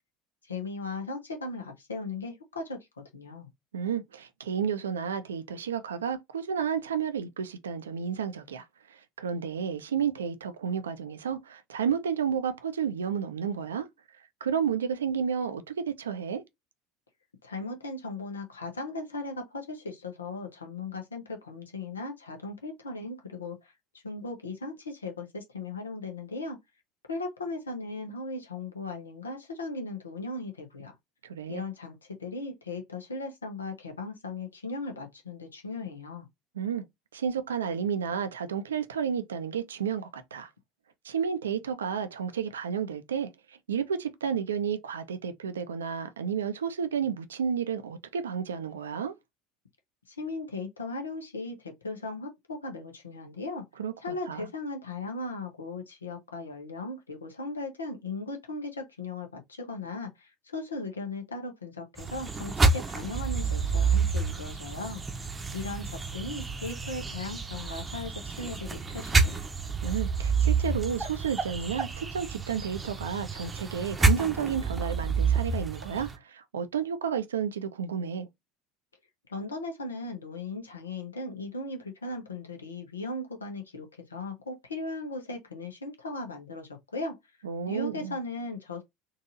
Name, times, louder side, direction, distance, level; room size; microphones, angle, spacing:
voice 1, 0.5-2.9 3.1-3.5 17.4-23.7 24.0-26.6 27.1-30.9 31.5-36.3 50.1-53.6 54.0-65.0 65.5-69.4 79.3-87.2 87.7-88.8, left 3 dB, 80° left, 1.0 m, -37 dB
voice 2, 3.7-8.6 8.9-13.9 14.4-16.4 31.2-31.6 36.5-36.8 37.1-40.5 41.0-49.1 53.8-54.5 69.8-78.3 87.4-88.2, right 7 dB, 75° right, 0.5 m, -31 dB
sound 1, 62.0-76.2, right 4 dB, 20° right, 0.7 m, -29 dB
3.9 x 2.6 x 2.6 m
figure-of-eight pair, 70°, 0 cm